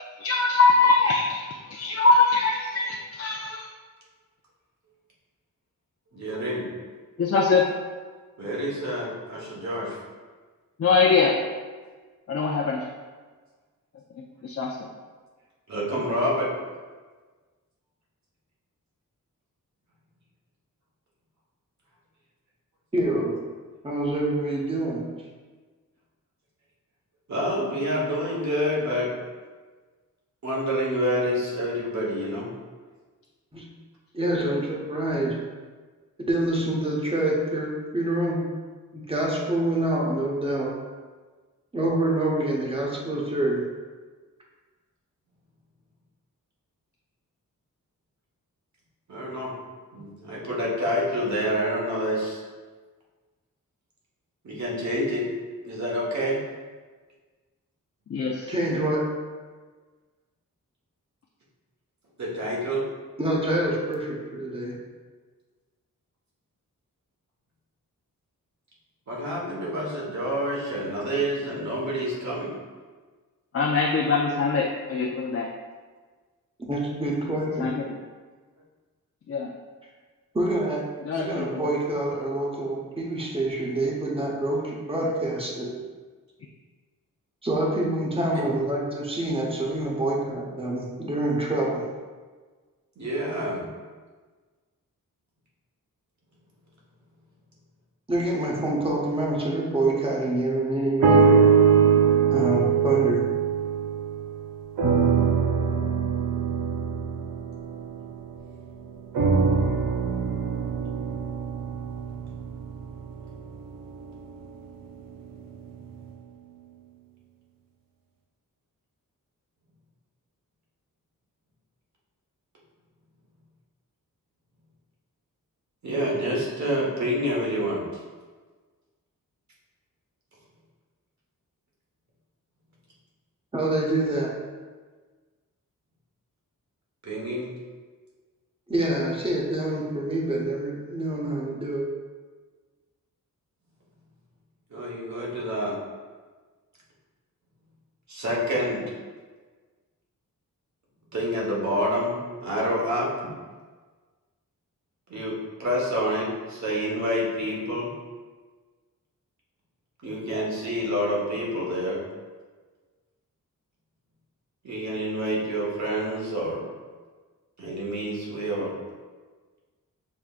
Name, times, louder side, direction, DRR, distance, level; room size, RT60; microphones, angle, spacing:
voice 1, 0.2-3.7 7.2-7.6 10.8-11.4 12.3-12.8 14.4-14.9 58.1-58.5 73.5-75.5 77.6-77.8 79.3-79.5 81.1-81.5, left 4 dB, 45° left, -1 dB, 0.4 m, -22 dB
voice 2, 6.1-6.7 8.4-10.0 15.7-16.5 27.3-29.1 30.4-32.5 49.1-49.5 49.9-52.4 54.4-55.3 55.7-56.4 62.2-62.8 69.1-72.5 93.0-93.7 125.8-127.8 137.0-137.5 144.7-145.8 148.1-148.8 151.1-153.1 155.1-157.9 160.0-162.0 164.6-166.6 167.6-168.7, equal, 55° right, -4 dB, 1.3 m, -27 dB
voice 3, 22.9-23.3 23.8-25.0 33.5-33.6 34.1-35.4 36.2-38.4 38.9-40.7 41.7-43.6 58.5-59.0 63.2-64.8 76.7-77.7 80.3-80.9 81.1-85.7 87.4-91.9 98.1-101.5 102.3-103.2 133.5-134.3 138.7-141.8, right 1 dB, 15° right, -3 dB, 0.9 m, -26 dB
sound 1, 101.0-104.4 104.8-108.5 109.1-113.4 114.0-114.1, right 6 dB, 80° right, 0.5 m, -22 dB
6.2 x 3.4 x 2.4 m, 1.4 s
wide cardioid pair, 110°, 34 cm